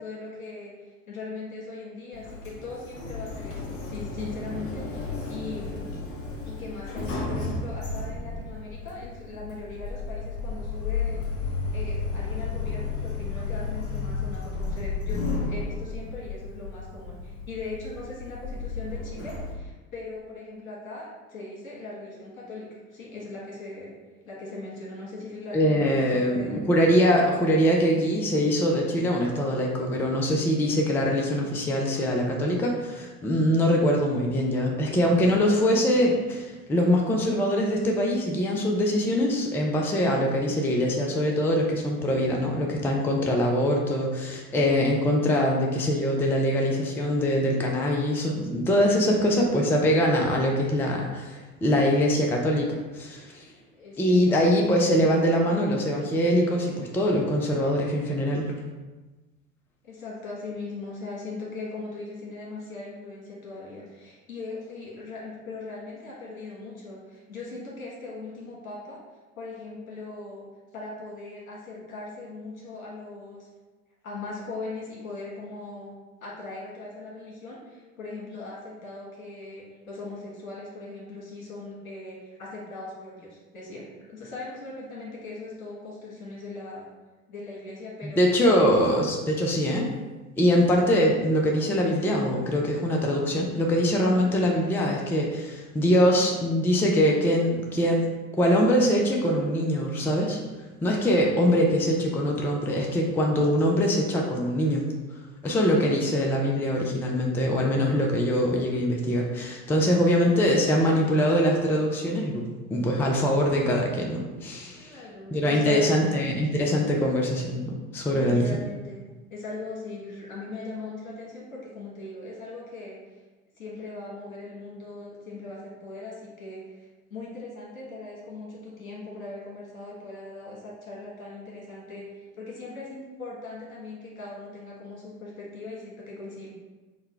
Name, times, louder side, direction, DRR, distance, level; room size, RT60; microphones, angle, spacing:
voice 1, 0.0-5.9 6.4-15.2 15.5-23.9 24.2-26.6 53.7-54.4 59.8-69.0 69.3-70.4 70.7-73.5 74.0-86.9 87.3-88.2 88.6-88.9 114.7-116.3 118.1-119.0 119.3-123.2 123.6-136.5, left 3 dB, 75° left, -5 dB, 1.5 m, -39 dB
Sliding door, 2.1-19.6, left 4 dB, 35° left, 0.8 m, -33 dB
voice 2, 25.5-53.5 54.0-58.5 88.0-89.9 90.4-98.1 98.4-100.4 100.8-104.8 105.4-112.4 112.7-115.0 115.3-118.4, equal, 5° left, -1 dB, 0.4 m, -23 dB
3.9 x 2.1 x 4.4 m, 1.2 s
figure-of-eight pair, 75°, 41 cm